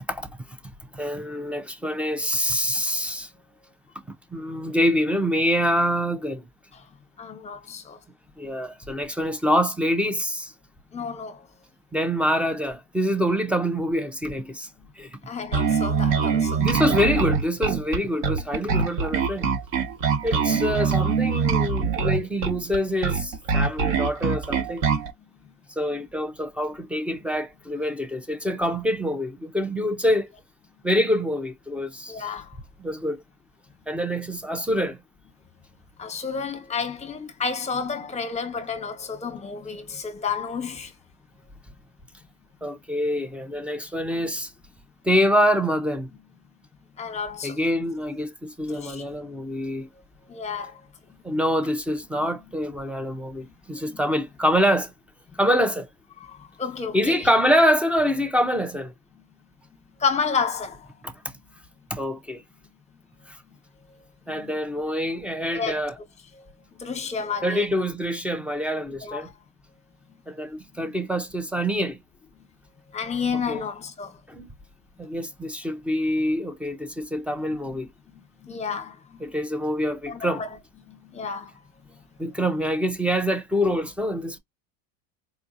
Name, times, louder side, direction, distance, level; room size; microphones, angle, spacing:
voice 1, 0.9-3.3 4.3-6.4 8.4-10.5 11.9-14.7 15.0-15.2 16.6-19.5 20.2-24.8 25.8-30.3 30.8-32.3 32.8-33.2 33.9-35.0 42.6-44.5 45.0-46.1 47.4-49.9 51.2-54.9 55.4-55.9 56.9-58.9 61.0-61.1 61.9-62.4 63.3-63.4 64.3-65.9 67.4-69.3 70.3-72.0 73.5-73.6 74.3-74.5 75.0-77.9 79.2-80.4 82.2-84.4, equal, 5° right, 0.3 m, -25 dB
voice 2, 7.2-8.0 10.9-11.5 15.3-16.7 20.4-20.7 32.1-32.5 36.0-40.9 44.2-44.3 47.0-47.6 48.7-49.0 50.3-50.8 52.2-52.3 53.8-54.0 56.2-57.2 60.0-60.9 63.9-64.0 64.3-64.6 65.5-66.0 66.3-66.5 66.8-67.7 69.0-69.3 70.8-70.9 72.9-74.2 77.7-77.8 78.4-79.2 80.1-80.5 80.9-81.5, left 5 dB, 15° left, 1.0 m, -31 dB
Bass guitar, 15.5-25.1, right 6 dB, 50° right, 1.3 m, -23 dB
4.6 x 2.6 x 2.4 m
supercardioid pair, 135°, 41 cm